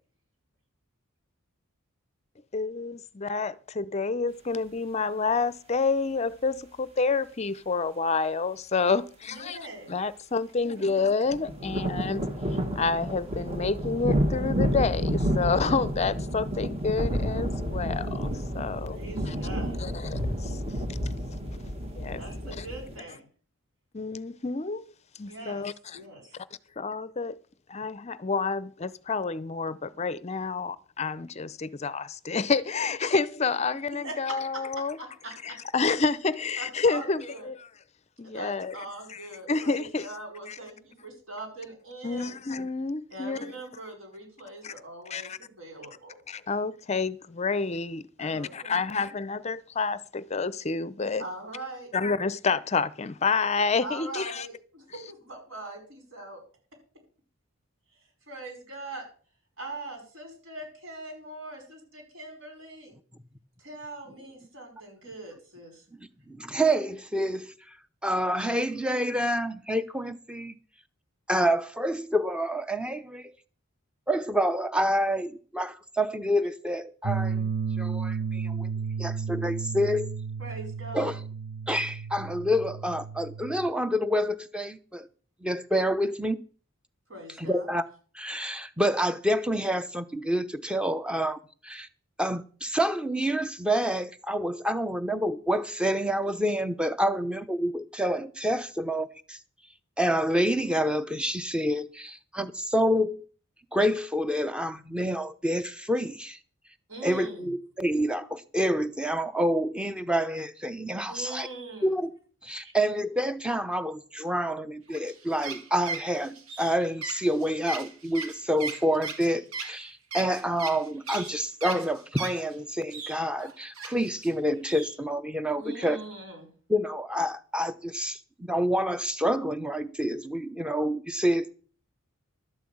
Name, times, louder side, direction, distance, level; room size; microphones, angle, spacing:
voice 1, 2.5-9.6 9.9-12.3 12.7-19.0 19.2-19.4 19.8-20.6 22.0-22.7 23.9-24.8 25.2-26.0 26.3-26.5 26.8-27.4 27.7-35.0 35.4-37.7 38.2-38.8 39.1-40.1 40.5-40.6 42.0-43.5 44.6-44.7 45.1-45.4 46.3-51.3 51.9-54.5, left 4 dB, 30° left, 0.5 m, -29 dB
voice 2, 9.3-9.9 18.9-19.8 22.1-23.2 25.2-25.6 25.9-26.3 33.9-34.6 35.0-35.6 36.6-37.5 38.2-42.4 43.1-46.2 48.2-48.8 51.2-51.9 53.8-56.4 58.3-59.0 59.6-62.9 63.6-65.8 80.4-81.1 87.1-87.7 106.9-107.5 111.1-111.9 112.6-112.7 125.6-126.5, right 2 dB, 65° right, 5.3 m, -41 dB
sound 1, 11.3-23.0, equal, 30° right, 1.5 m, -30 dB
voice 3, 66.0-67.5 68.0-70.5 71.3-73.3 74.1-77.5 77.8-78.7 79.0-80.1 80.9-81.2 81.7-85.1 85.4-86.4 87.4-87.8 88.1-91.9 92.2-99.4 100.0-103.2 103.7-106.4 107.0-111.5 111.8-112.1 112.4-126.0 126.7-131.5, equal, 5° right, 0.7 m, -28 dB
sound 2, 77.0-83.7, right 5 dB, 50° right, 0.4 m, -33 dB
sound 3, 114.9-122.5 122.9-124.3 124.7-125.0, right 4 dB, 80° right, 1.9 m, -37 dB
12.0 x 5.8 x 8.6 m
head